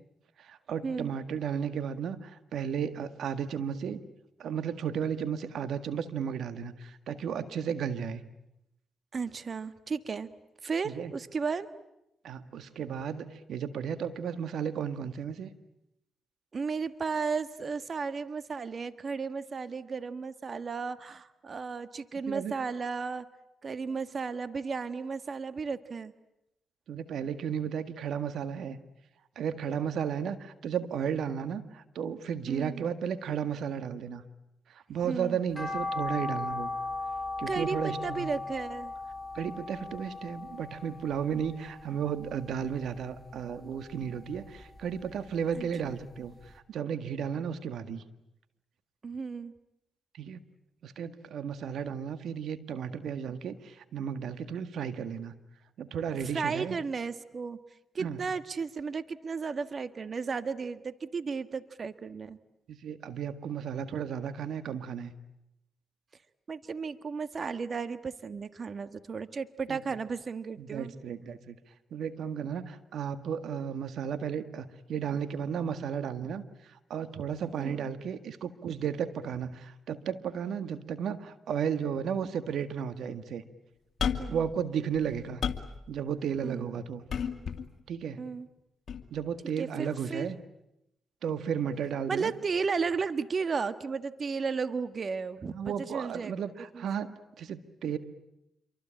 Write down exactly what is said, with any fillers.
और हम्म। टमाटर डालने के बाद ना पहले अ, आधे चम्मच से अ, मतलब छोटे वाले चम्मच से आधा चम्मच नमक डाल देना, ताकि वो अच्छे से गल जाए। अच्छा, ठीक है। ठीक फिर है। उसके बाद? हाँ, उसके बाद ये जब बढ़िया, तो आपके पास मसाले कौन कौन से हैं वैसे? मेरे पास अ, सारे मसाले हैं, खड़े मसाले, गरम मसाला, अ, तो चिकन फिर अभी मसाला, करी मसाला, बिरयानी मसाला भी रखा है। तुमने पहले क्यों नहीं बताया कि खड़ा मसाला है? अगर खड़ा मसाला है ना, तो जब ऑयल डालना ना, तो फिर जीरा के हम्म। बाद पहले खड़ा मसाला डाल देना। बहुत ज्यादा हम्म। नहीं, जैसे वो थोड़ा ही डालना वो, क्योंकि वो कड़ी थोड़ा पत्ता भी रखा है। कड़ी पत्ता है फिर तो बेस्ट है, बट हमें पुलाव में नहीं, हमें वो द- दाल में ज्यादा अ, वो उसकी नीड होती है। कड़ी पत्ता फ्लेवर के लिए अच्छा। डाल सकते हो, जब आपने घी डालना ना उसके बाद ही। हम्म। ठीक है। उसके बाद अ, मसाला डालना, फिर ये टमाटर प्याज डाल के नमक डाल के थोड़ा फ्राई कर लेना। जब थोड़ा रेडिश हो फ्राई जाए। करना है इसको? हाँ, कितना अच्छे से, मतलब कितना ज्यादा फ्राई करना है? ज्यादा देर तक? कितनी देर तक फ्राई करना है? जैसे अभी आपको मसाला थोड़ा ज्यादा खाना है कम खाना है? मतलब मेरे को मसालेदार ही पसंद है खाना, तो थोड़ा चटपटा ठीक है। खाना पसंद करती हूँ। That's great, that's great. तो फिर एक काम करना ना, आप अ, मसाला पहले अ, ये डालने के बाद ना मसाला डाल देना, और थोड़ा सा पानी हम्म। डाल के इसको कुछ देर तक पकाना। तब तक पकाना जब तक ना ऑयल जो है ना वो सेपरेट ना हो जाए इनसे। वो हम्म। आपको दिखने लगेगा जब वो तेल अलग हम्म। होगा तो। ठीक है। हम्म। जब वो ठीक है, तेल फिर अलग हो जाए, फिर तो फिर मटर डाल देना। मतलब तेल अलग अलग दिखेगा कि मतलब तेल अलग हो गया है, हाँ वो पता आपको चल अ, जाएगा मतलब, कि हाँ हाँ, जैसे तेल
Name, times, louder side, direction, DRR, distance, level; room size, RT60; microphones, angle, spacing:
voice 1, 0.4-4.0 4.4-8.2 10.8-11.1 12.2-15.5 22.3-22.5 26.9-28.8 29.4-34.2 34.7-36.7 37.4-38.3 39.3-48.0 50.1-50.4 50.8-55.3 55.8-56.8 58.0-58.2 62.7-65.1 69.7-69.8 70.6-71.6 71.9-83.4 84.3-85.4 85.9-87.0 87.9-88.3 89.1-90.4 91.2-92.3 95.5-97.1 97.4-98.0, right 7 dB, 75° right, 11 dB, 1.7 m, -34 dB
voice 2, 9.1-10.3 10.6-11.7 16.5-23.2 23.6-26.1 32.5-32.8 35.0-35.4 37.5-38.9 45.6-46.0 49.0-49.5 56.2-57.6 57.9-62.4 66.5-70.9 77.6-77.8 84.2-84.4 86.4-86.7 88.2-88.5 89.6-90.3 92.1-96.3 96.7-96.9, right 5 dB, 50° right, 12 dB, 1.5 m, -34 dB
sound 1, 35.5-41.9 42.2-43.4 43.7-45.1 45.5-45.6 46.1-46.2 46.4-46.5, left 2 dB, ahead, 7.8 m, -37 dB
sound 2, 84.0-84.4 84.9-85.8 87.1-87.7 88.9-89.0, left 7 dB, 60° left, 2.3 m, -32 dB
27.0 x 24.0 x 8.9 m, 0.85 s
supercardioid pair, 60°, 0 cm